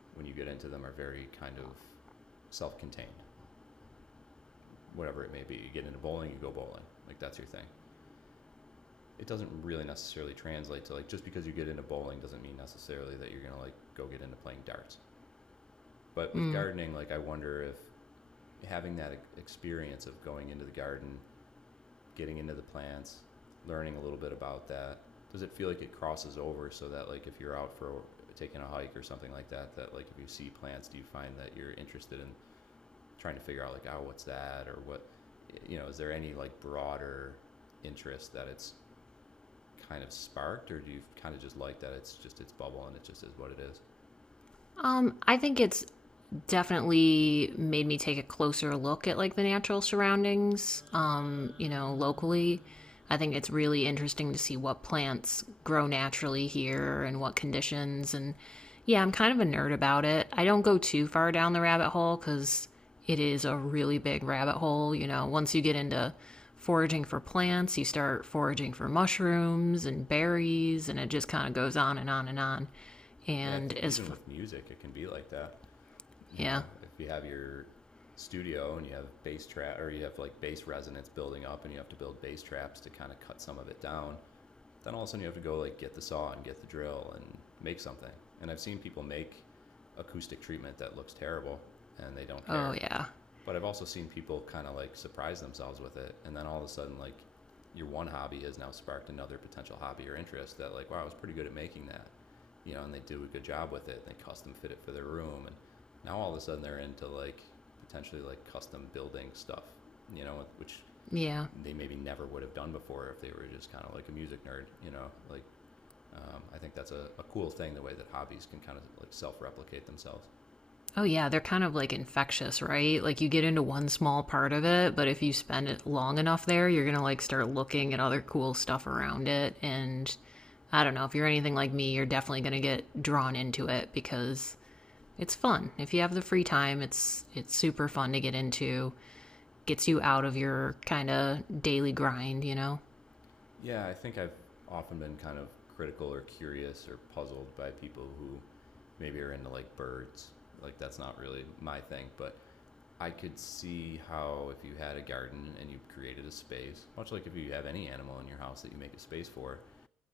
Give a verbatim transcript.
when you get into them, are very kind of self-contained. Whatever it may be. You get into bowling, you go bowling. Like, that's your thing. It doesn't really necessarily translate to, like, just because you get into bowling doesn't mean necessarily that you're going to, like, go get into playing darts. But with mm. gardening, like, I wonder if having that experience of going into the garden, getting into the plants, learning a little bit about that, does it feel like it crosses over so that, like, if you're out for taking a hike or something like that, that, like, if you see plants, do you find that you're interested in trying to figure out, like, oh, what's that? Or what, you know, is there any, like, broader interest that it's kind of sparked, or do you kind of just like that it's just its bubble and it just is what it is? Um, I think it's definitely made me take a closer look at, like, the natural surroundings, um, you know, locally. I think it's really interesting to see what plants grow naturally here and what conditions. And yeah, I'm kind of a nerd about it. I don't go too far down the rabbit hole because it is a really big rabbit hole. You know, once you get into foraging for plants, you start foraging for mushrooms and berries, and it just kind of goes on and on and on. And yeah, as even f- with music, it can be like that. You yeah. know, if you have your studio and you have bass trap, or you have like bass resonance building up, and you have to build bass traps to kind of cut some of it down, then all of a sudden you have to go like get the saw and get the drill and make something. And I've seen people make acoustic treatment that looks terrible, and they don't care. Oh yeah. But I've also seen people kind of like surprise themselves with it, and then all of a sudden, like, your one hobby has now sparked another potential hobby or interest that, like, wow, I was pretty good at making that, you know, and they do a good job with it, and they custom fit it for their room, and now all of a sudden they're into, like, potentially, like, custom building stuff, you know, which yeah they maybe never would have done before if they were just kind of like a music nerd, you know, like, um, I think that's a, a cool thing, the way that hobbies can kind of, like, self-replicate themselves. Oh yeah, they're kind of like infectious, right? Like, you get into one small part of it, but if you spend it long enough there, you're going to, like, start looking at other cool stuff around it. And I don't know, if you're anything like me, you're definitely going to get drawn into it because it's fun. If you have the free time, it's it's super fun to get into. Gets you out of your kind of daily grind, you know? Yeah, I think I've often been kind of critical or curious or puzzled by people who maybe are into, like, birds. Like, that's not really my thing, but I could see how if you had a garden and you created a space, much like if you have any animal in your house that you make a space for,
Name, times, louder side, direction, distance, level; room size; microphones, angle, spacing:
voice 1, 0.1-2.0 2.5-3.2 4.7-7.7 9.2-15.0 16.1-17.9 18.6-21.2 22.2-23.2 23.6-25.0 25.3-28.1 28.4-32.7 33.2-35.2 35.5-37.4 37.8-38.7 39.8-43.8 73.4-76.0 76.3-77.7 78.2-84.2 84.8-89.4 89.9-92.8 93.5-97.1 97.7-107.5 107.9-110.8 111.5-115.4 116.1-120.3 143.6-144.4 144.7-148.4 149.0-152.6 153.0-159.8, left 8 dB, 55° left, 0.9 m, -43 dB
voice 2, 44.8-45.8 46.3-52.6 53.1-58.3 58.9-62.7 63.1-66.1 66.7-72.7 73.3-74.0 76.4-76.6 92.5-93.1 111.1-111.5 121.0-130.2 130.7-134.5 135.2-137.2 137.5-138.9 139.7-142.8, left 2 dB, 10° left, 0.4 m, -30 dB
sound 1, 50.5-54.6, right 1 dB, 15° right, 4.9 m, -55 dB
19.5 x 8.2 x 5.6 m
hypercardioid pair, 55°, 7 cm